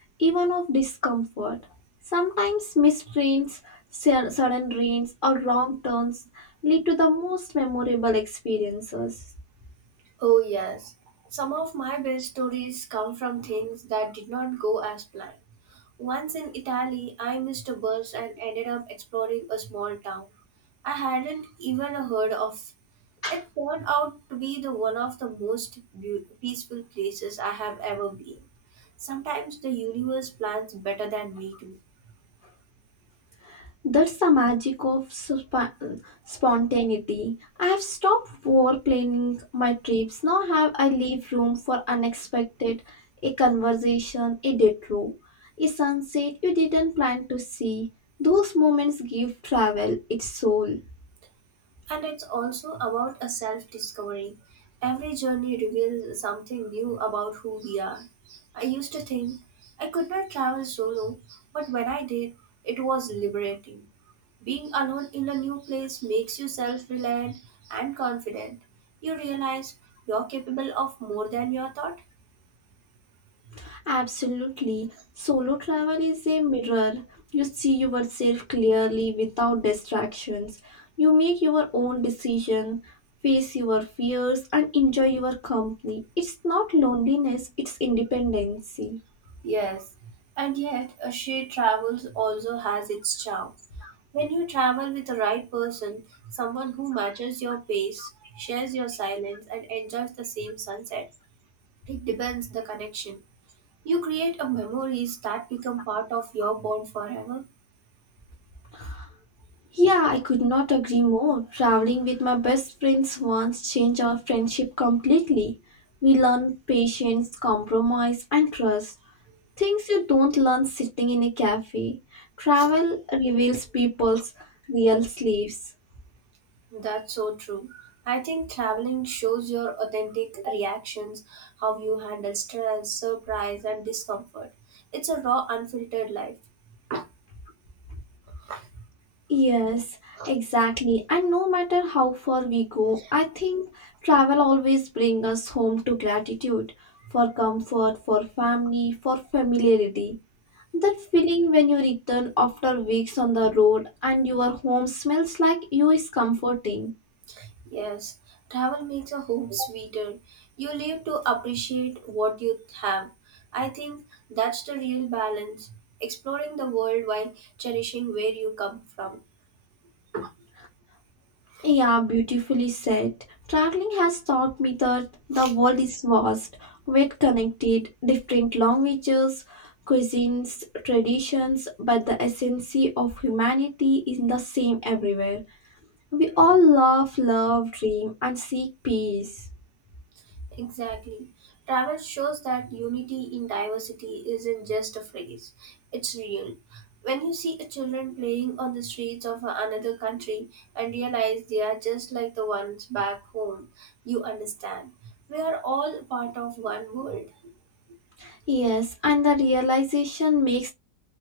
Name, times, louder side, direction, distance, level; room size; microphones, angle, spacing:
voice 1, 0.2-1.6 2.1-9.1 23.2-23.4 33.4-37.3 37.6-43.0 43.2-45.1 45.6-47.9 48.2-50.8 73.6-74.9 75.2-77.0 77.3-82.9 83.2-89.0 93.8-93.9 106.4-106.5 108.7-109.1 109.7-115.5 116.0-118.9 119.6-125.6 139.3-146.6 147.1-150.2 150.7-156.9 171.6-173.1 173.5-180.6 180.8-185.4 186.1-189.3 208.2-210.7, left 1 dB, 60° left, 0.5 m, -23 dB
voice 2, 10.2-10.9 11.3-15.4 15.7-20.3 20.8-22.7 23.3-28.4 28.8-31.8 36.3-36.4 51.9-54.3 54.8-62.3 62.6-63.9 64.4-68.6 69.0-69.7 70.1-72.0 89.4-89.9 90.4-93.5 94.1-96.0 96.3-101.1 101.9-103.2 103.8-107.5 122.6-122.8 126.7-136.4 136.9-137.1 138.4-138.7 140.1-140.3 143.0-143.1 157.3-164.0 164.3-165.7 166.0-169.2 170.1-170.3 171.5-171.7 175.3-175.5 190.5-204.9 205.3-207.5, right 6 dB, 70° right, 1.2 m, -30 dB
3.4 x 2.2 x 2.9 m
omnidirectional pair, 1.9 m